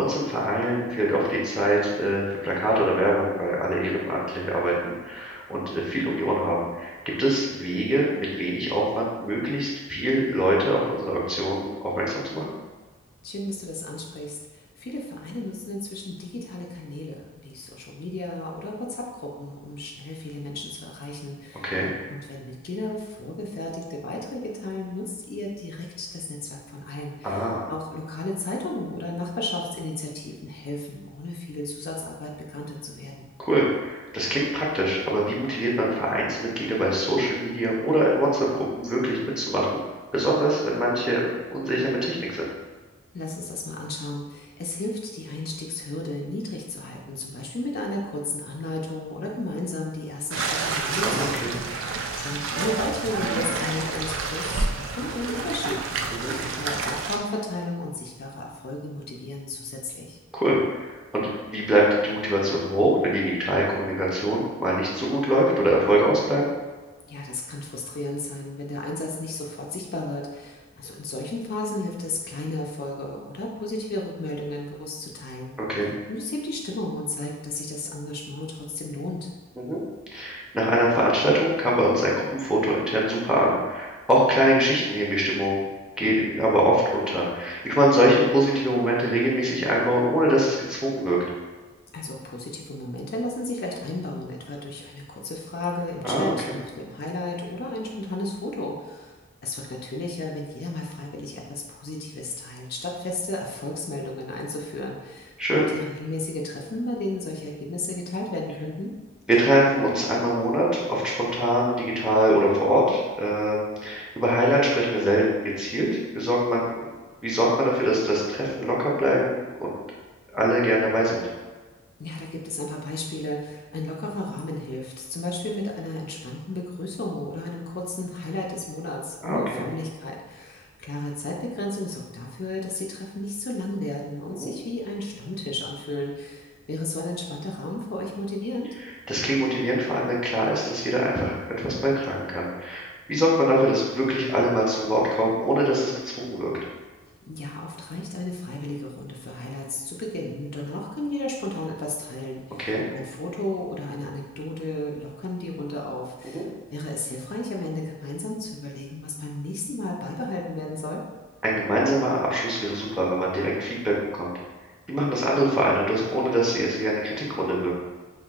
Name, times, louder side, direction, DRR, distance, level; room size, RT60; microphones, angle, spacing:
voice 1, 0.0-12.5 21.6-21.9 27.2-27.7 33.4-39.8 40.1-41.2 41.5-42.5 51.0-51.5 56.1-56.4 60.3-66.5 75.6-75.9 79.6-79.8 80.1-85.6 86.0-91.2 96.0-96.3 105.4-105.7 109.3-116.7 117.2-119.7 120.3-121.2 129.2-129.6 134.4-134.5 139.1-146.5 152.6-152.8 156.3-156.5 161.4-164.3 164.9-167.7, right 1 dB, 5° right, -5 dB, 0.7 m, -23 dB
voice 2, 13.2-21.7 22.1-33.3 43.1-60.2 67.1-75.6 76.1-79.3 91.9-99.1 99.4-105.3 105.7-108.9 122.0-138.7 147.2-161.0, left 2 dB, 50° left, 0 dB, 0.4 m, -33 dB
sound 1, 50.3-57.2, right 4 dB, 70° right, 0.4 m, -29 dB
5.5 x 2.7 x 2.4 m, 1.3 s
head